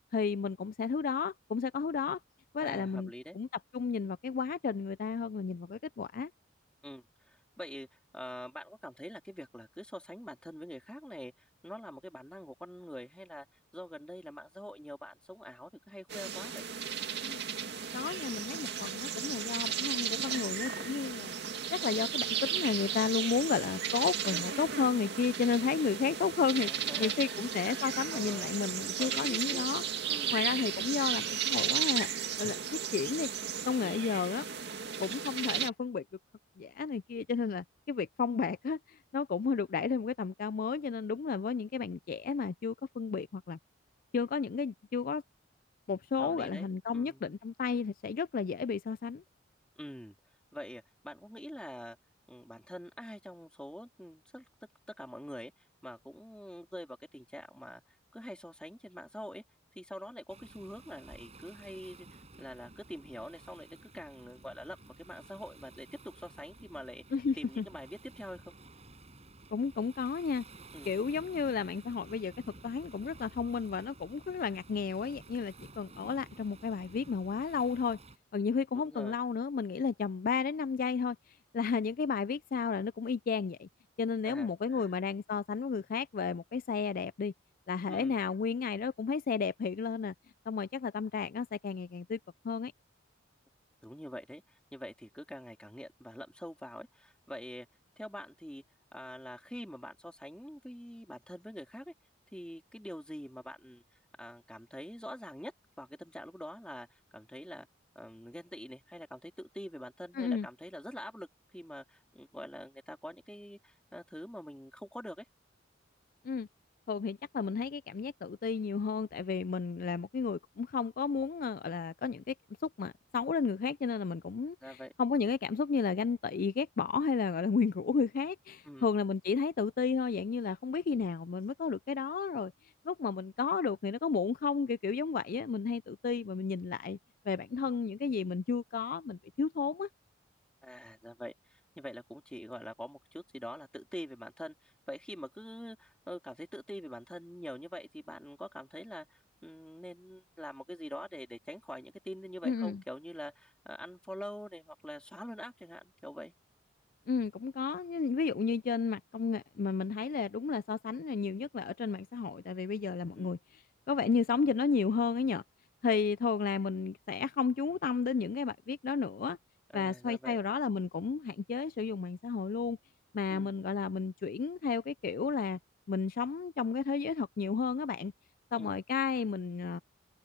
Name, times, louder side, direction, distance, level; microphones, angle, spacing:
voice 1, 0.1-2.2 2.5-3.5 3.7-6.3 17.2-17.4 17.9-21.3 21.7-29.8 30.3-32.1 32.4-33.3 33.7-34.4 35.0-36.0 36.6-43.6 44.1-45.2 45.9-49.2 67.1-67.7 69.5-70.4 70.9-72.3 72.6-78.0 78.3-81.2 81.5-83.7 84.0-87.3 87.7-90.1 90.5-92.2 92.4-92.7 110.2-110.5 116.2-116.5 116.9-122.3 122.6-132.5 132.8-137.0 137.3-139.9 152.4-152.8 157.1-163.6 163.9-165.4 165.8-169.4 169.7-172.8 173.1-175.6 175.9-178.1 178.5-179.8, left 5 dB, 45° left, 0.3 m, -32 dB
voice 2, 2.6-3.4 6.8-7.9 8.1-11.3 11.6-13.5 13.7-16.7 26.6-27.5 28.1-28.5 28.8-29.7 30.1-30.4 33.8-34.0 46.2-46.7 46.9-47.2 49.8-50.2 50.5-52.0 52.3-54.5 55.0-55.5 55.8-57.8 58.1-59.4 59.8-67.0 67.4-68.5 70.7-70.9 78.7-79.2 84.3-85.0 87.9-88.2 93.8-94.4 94.7-97.7 98.0-98.6 98.9-101.9 102.3-103.8 104.2-105.5 105.8-106.9 107.1-107.7 108.0-111.3 111.5-115.2 124.6-124.9 128.6-128.9 140.6-149.1 149.4-156.3 163.2-163.4 169.7-170.4 173.3-173.5 178.5-178.8, equal, 5° left, 3.5 m, -45 dB
sound 1, 16.1-35.7, right 8 dB, 60° right, 2.3 m, -35 dB
Waves surf, 60.3-78.2, right 2 dB, 35° right, 7.1 m, -54 dB
head